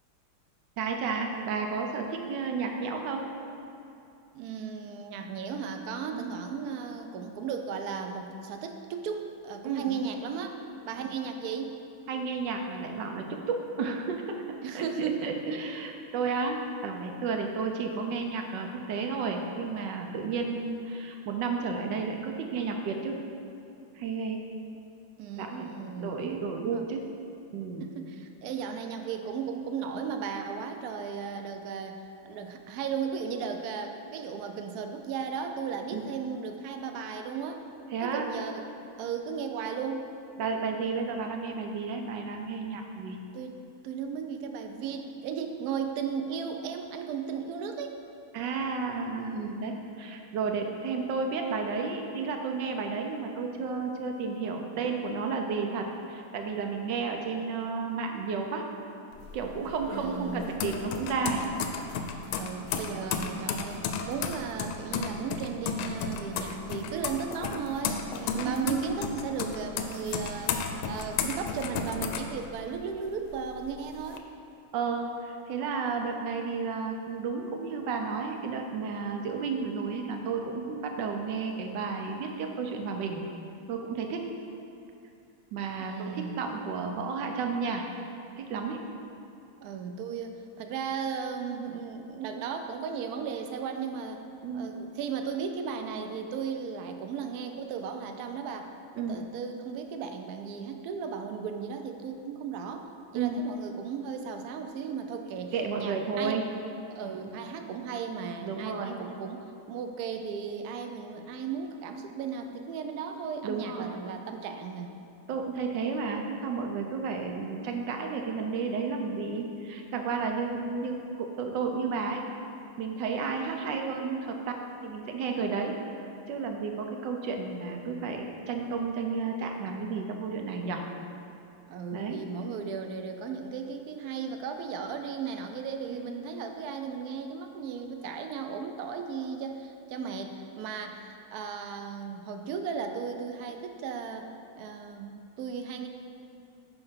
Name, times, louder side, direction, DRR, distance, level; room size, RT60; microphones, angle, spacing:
voice 1, 0.8-3.3 6.1-6.3 9.6-10.0 11.1-11.2 12.1-14.2 14.7-16.6 16.8-23.2 23.9-24.4 25.4-25.5 26.0-27.0 27.5-27.9 35.9-36.0 37.9-38.3 40.4-43.2 48.3-58.6 59.3-61.4 63.0-63.1 68.3-69.0 74.7-83.2 83.7-84.2 85.5-87.8 88.4-88.8 94.4-94.7 98.9-99.2 103.1-103.4 105.5-106.4 107.2-107.3 108.4-108.9 113.4-113.9 115.3-122.2 122.8-124.5 124.8-130.8 131.9-132.2 135.9-136.0, right 5 dB, 70° right, 3 dB, 1.3 m, -32 dB
voice 2, 4.3-10.6 10.8-11.8 14.6-15.8 25.2-26.3 26.6-26.8 27.8-37.6 38.0-38.7 39.0-40.1 43.3-48.0 59.8-60.5 62.3-70.6 70.8-74.3 85.8-86.4 89.6-94.2 94.5-98.7 99.0-102.9 103.1-106.4 106.9-114.9 123.4-123.8 131.7-144.3 144.6-145.9, right 6 dB, 90° right, 5 dB, 0.8 m, -36 dB
sound 1, 59.1-73.0 73.3-74.2, left 6 dB, 85° left, 1.4 m, -33 dB
9.9 x 3.4 x 5.6 m, 2.6 s
omnidirectional pair, 2.2 m